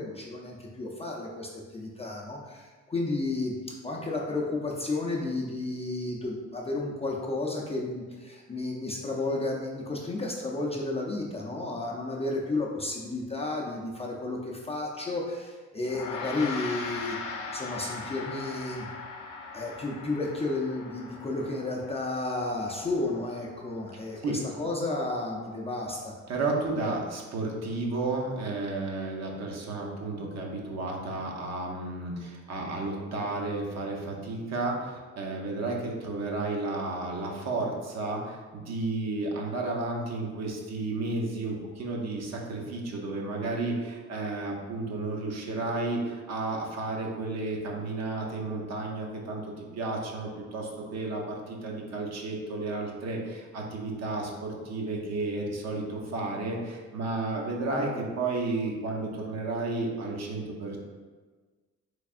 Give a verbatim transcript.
non riuscivo neanche più a farle queste attività, no? Quindi ho anche la preoccupazione di, di do- avere un qualcosa che mi, mi stravolga, mi, mi costringa a stravolgere la vita, no? A non avere più la possibilità di, di fare quello che faccio e magari insomma sentirmi eh, più, più vecchio del- di, di quello che in realtà sono, ecco, e questa Sì. cosa mi devasta. Però tu da sportivo, ehm, da persona appunto che è abituata a mhmm, a a lottare, fare fatica, ehm, vedrai che troverai la la forza di andare avanti in questi mesi un pochino di sacrificio, dove magari, ehm, appunto non riuscirai a fare quelle camminate in montagna che tanto ti piacciono, piuttosto che la partita di calcetto, le altre attività sportive che di solito fare, ma vedrai che poi quando tornerai al cento per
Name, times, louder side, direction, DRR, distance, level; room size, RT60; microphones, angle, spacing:
voice 1, 0.0-3.5 3.8-18.9 19.5-26.1, left 2 dB, 20° left, -2 dB, 0.4 m, -32 dB
Gong, 15.8-25.5, left 4 dB, 80° left, 0.5 m, -40 dB
voice 2, 26.3-60.8, right 2 dB, 60° right, -1 dB, 0.7 m, -32 dB
3.4 x 3.3 x 2.4 m, 1.4 s
cardioid pair, 90°, 30 cm